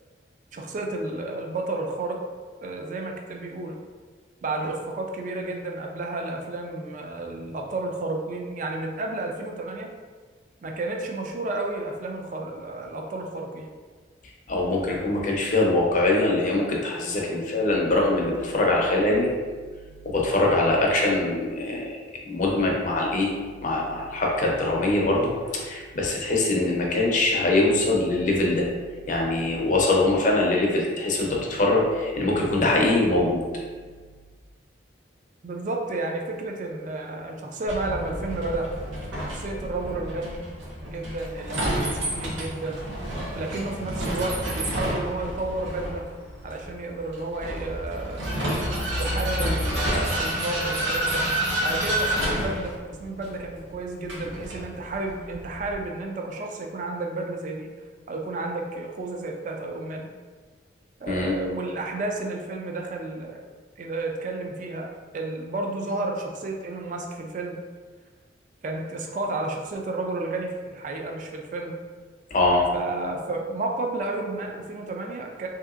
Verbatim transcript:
شخصية البطل الخارق زي ما الكتاب بيقول بعد إخفاقات كبيرة جدا قبلها لأفلام الأبطال الخارقين، يعني من قبل ألفين وثمانية ما كانتش مشهورة قوي الأفلام الخارق الأبطال الخارقين. او ممكن يكون ما كانش فيها الواقعيه اللي هي ممكن تحسسك ان فعلا برغم اني بتفرج على خيال علمي وبتفرج على اكشن آه، مدمج مع الايه مع الحبكه الدراميه برضه، بس تحس ان ما كانش هيوصل للليفل ده. يعني وصلوا هم فعلا لليفل تحس وانت بتتفرج ان ممكن يكون ده حقيقي موجود. بالظبط، يعني فكرة إن الشخصية بقى لما الفيلم بدأ شخصية الرجل الغني جدا الأمريكي جدا، لكنه في نفس الوقت بيحاول إن هو يطور منه علشان يقدر إن هو ي- يحقق تصميم بدلة كان كويس جدا، بحيث إن أنت حابب أنت حابب إن أنت كشخص يكون عندك بدلة زي دي، أو يكون عندك خوذة زي بتاعت الأمال. آه، والاحداث اللي الفيلم دخل اتكلم فيها ال- برضه ظهر شخصيه ايلون ماسك في الفيلم، كانت اسقاط على شخصيه الرجل الغني في الحقيقه مش في الفيلم. اه ف- فما قبل ايرون مان ألفين وثمانية كان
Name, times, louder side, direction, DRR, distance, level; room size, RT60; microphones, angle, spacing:
voice 1, 0.5-2.2 2.6-3.8 4.4-9.9 10.6-13.7 35.4-38.7 39.2-40.4 40.8-42.8 43.3-46.1 46.4-48.3 49.0-51.3 51.6-57.7 58.1-60.1 61.0-63.4 63.8-67.6 68.6-71.8 72.7-75.5, right 2 dB, 40° right, 2 dB, 0.3 m, -31 dB
voice 2, 14.5-19.3 20.0-22.0 22.2-23.3 23.6-28.7 29.1-33.4 61.1-61.3 72.3-72.6, left 2 dB, 40° left, -2 dB, 0.5 m, -23 dB
Vehicle, 37.7-55.7, right 1 dB, 85° right, 0.7 m, -29 dB
3.3 x 2.8 x 2.4 m, 1.5 s
head